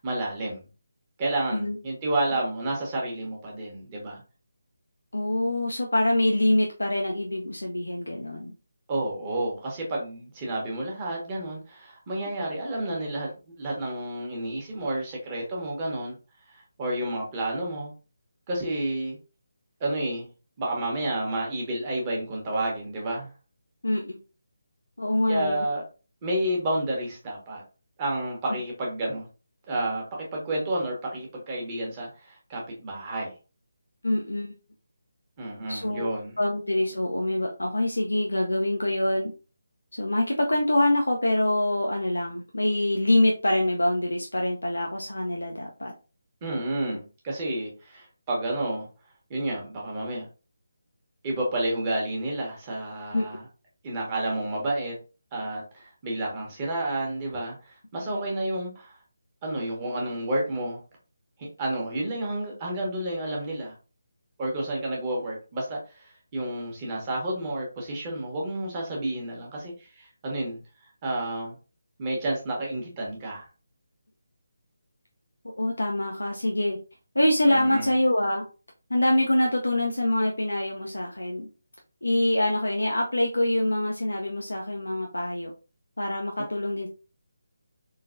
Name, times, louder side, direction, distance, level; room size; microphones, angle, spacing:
voice 1, 0.0-0.6 1.2-4.2 8.9-13.3 13.6-16.2 16.5-17.9 18.5-19.2 19.8-20.3 20.6-23.3 25.3-25.8 26.2-27.6 28.0-29.3 29.7-33.3 35.4-36.4 46.4-48.9 49.3-50.3 51.2-53.4 53.8-54.9 55.3-58.9 59.4-60.8 61.4-63.7 64.4-66.1 66.3-70.6 71.0-71.6 72.0-73.5 77.5-77.9 86.4-86.5, right 1 dB, 25° right, 1.4 m, -30 dB
voice 2, 5.1-8.5 23.8-24.2 25.0-25.6 34.0-34.5 35.7-39.3 39.9-45.9 53.1-53.3 58.1-58.2 75.6-76.8 77.1-78.4 78.9-81.5 82.0-85.5 86.0-86.9, left 1 dB, 80° left, 0.6 m, -25 dB
3.9 x 3.1 x 2.5 m
figure-of-eight pair, 155°, 0 cm